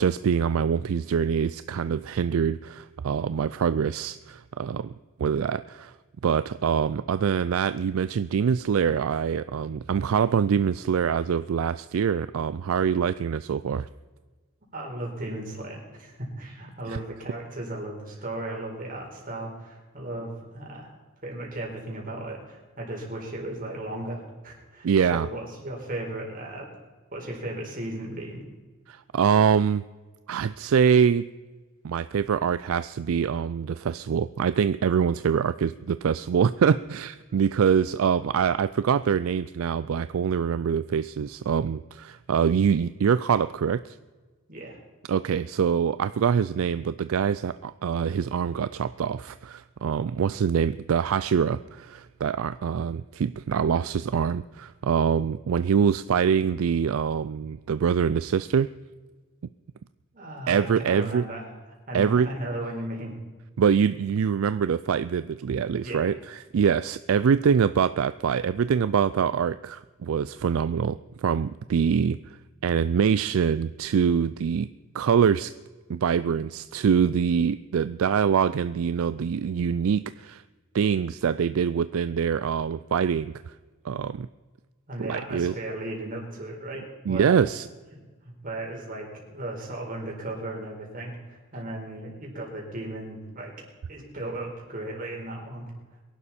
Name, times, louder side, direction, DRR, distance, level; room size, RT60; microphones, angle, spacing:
voice 1, 0.0-4.9 5.2-5.9 6.2-13.9 16.9-17.0 24.8-25.3 28.9-29.8 30.3-31.3 31.8-44.0 45.1-58.7 60.5-61.3 61.9-62.3 63.6-74.7 74.9-75.6 75.9-80.4 80.7-83.5 83.8-84.3 85.0-85.6 87.1-87.7, right 7 dB, 65° right, 14 dB, 0.4 m, -24 dB
voice 2, 14.7-20.9 21.2-26.7 27.1-28.4 44.5-44.8 60.1-61.4 61.9-63.1 65.8-66.1 84.9-87.4 87.9-88.0 88.2-93.5 93.9-95.6, right 1 dB, 40° right, -1 dB, 4.3 m, -36 dB
22.5 x 11.5 x 4.3 m, 1.3 s
head